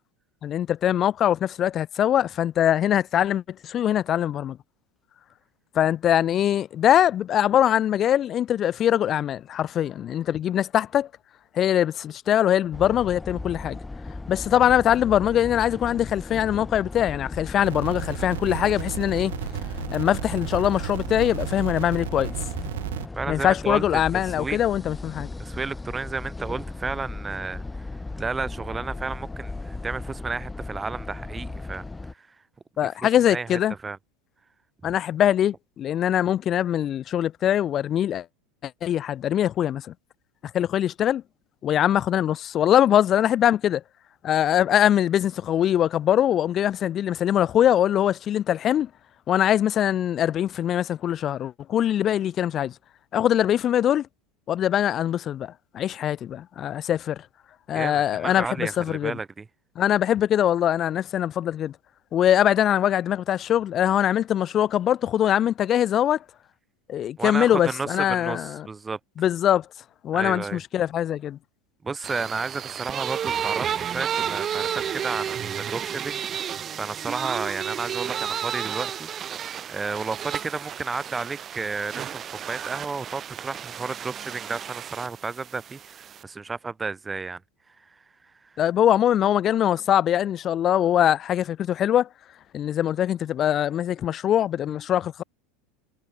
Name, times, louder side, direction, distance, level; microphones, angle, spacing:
voice 1, 0.4-4.6 5.7-11.1 11.5-13.8 14.3-19.3 19.9-22.3 23.3-25.3 32.8-33.7 34.8-38.3 38.6-39.9 40.5-41.2 41.6-43.8 44.2-48.9 49.3-52.7 53.1-54.1 54.5-57.2 57.7-59.2 59.8-61.7 62.1-66.2 66.9-68.7 69.2-69.7 70.0-71.4 88.6-92.1 92.5-95.2, left 10 dB, 35° left, 0.4 m, -22 dB
sound 1, 12.7-32.1, left 3 dB, 10° left, 4.9 m, -36 dB
sound 2, 17.6-23.1, right 13 dB, 70° right, 1.1 m, -33 dB
voice 2, 23.2-24.6 25.4-27.6 28.2-31.8 32.2-32.3 32.8-32.9 33.3-34.0 34.8-34.9 57.7-59.5 67.2-69.0 70.1-70.6 71.8-79.1 79.7-87.4, right 4 dB, 15° right, 3.5 m, -32 dB
sound 3, 72.0-86.2, right 9 dB, 30° right, 0.8 m, -32 dB
figure-of-eight pair, 80°, 0 cm